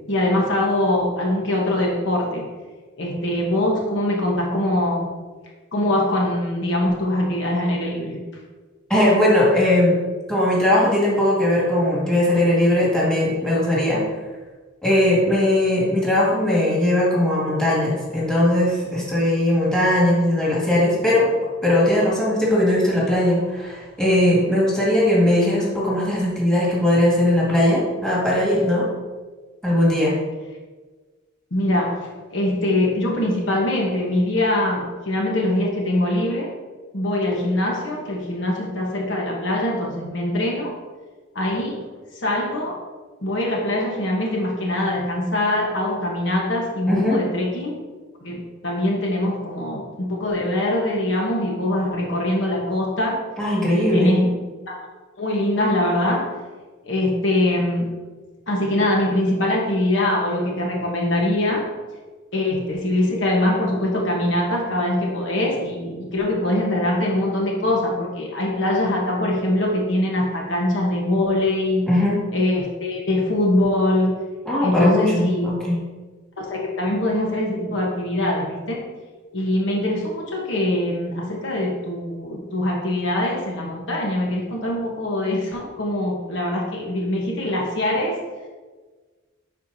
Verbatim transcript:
y además hago algún que otro deporte. Este, vos, ¿cómo me contás cómo, cómo vas con, digamos, tus actividades al aire libre? Eh, bueno, eh, como mi trabajo tiene un poco que ver con actividades al aire libre, también me gustaría. Eh, me- mi trabajo me lleva como a montañas, entonces estoy en montañas, visitando glaciares, pero, pero tienes razón, estoy porque no he visto la playa. Eh, me gustaría que me dijeras un poco más de las actividades que podría hacer en la playa, ah, para ir, ¿no? Algún día. Mira, este, yo principalmente, mi día, generalmente los días que tengo libre, voy al gimnasio, que el gimnasio está cerca de la playa, entonces me entreno, ahí salgo, voy a la playa generalmente más que nada a descansar, hago caminatas y un poco de Ujú. trekking, porque también tenemos como un poco de verde, digamos, y vos vas recorriendo la costa Ah, y tenés increíble. muy lindas, la verdad. Este, así que nada, mi principal actividad o lo que te recomendaría, este, si hubiese que además, por supuesto, caminatas cada vez que podés y, y creo que podés entrenarte en un montón de cosas, porque hay playas acá, por ejemplo, que tienen hasta canchas de vóley, Ujú. este, de fútbol, Ah, para entonces mucho, sí, ok. o sea que también podés hacer ese tipo de actividades, ¿viste? Y me interesó mucho que mm, acerca de tu- tus actividades en la montaña, ¿me querés contar un poco de eso? Como la verdad es que di- me dijiste glaciares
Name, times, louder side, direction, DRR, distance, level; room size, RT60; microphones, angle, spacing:
voice 1, 0.1-2.5 3.0-5.1 5.7-8.2 31.5-36.5 36.9-40.8 41.3-41.9 42.1-42.8 43.2-47.8 48.2-53.2 53.7-54.3 54.7-54.8 55.2-56.3 56.8-57.9 58.5-61.7 62.3-71.9 72.3-74.2 74.6-75.5 76.4-78.9 79.3-88.2, left 1 dB, 65° left, -1 dB, 1.2 m, -23 dB
voice 2, 8.9-10.0 10.3-14.0 14.8-28.9 29.6-30.1 46.9-47.2 53.4-54.1 71.9-72.2 74.5-75.8, left 1 dB, 5° left, -7 dB, 2.1 m, -19 dB
10.0 x 4.5 x 2.7 m, 1.3 s
head